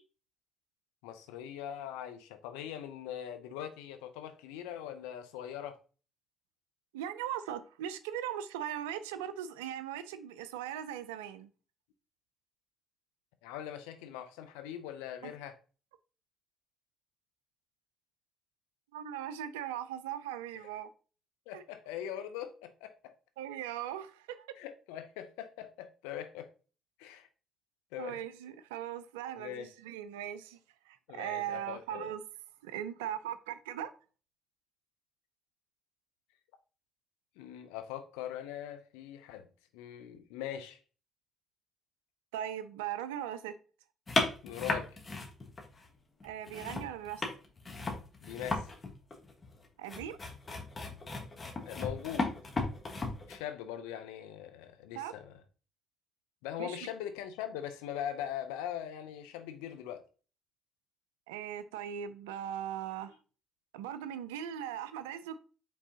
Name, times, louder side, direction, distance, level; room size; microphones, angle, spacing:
voice 1, 1.0-5.8 13.4-15.6 21.5-22.9 24.6-26.5 27.0-27.3 27.9-28.2 29.4-29.7 31.1-32.1 37.4-39.5 39.7-40.8 44.4-45.0 48.2-48.7 51.7-52.3 53.3-55.3 56.4-60.0, left 10 dB, 80° left, 0.5 m, -41 dB
voice 2, 6.9-11.5 15.2-15.3 18.9-20.9 21.5-21.6 23.4-24.5 28.0-30.6 30.9-32.2 32.6-33.9 42.3-43.6 46.2-47.2 49.8-50.2 54.9-55.1 56.6-56.8 61.3-63.2 63.7-65.4, right 10 dB, 85° right, 0.3 m, -39 dB
sound 1, 44.1-45.9 46.2-53.4, left 2 dB, 35° left, 1.3 m, -35 dB
5.2 x 3.4 x 2.8 m
hypercardioid pair, 50°, 0 cm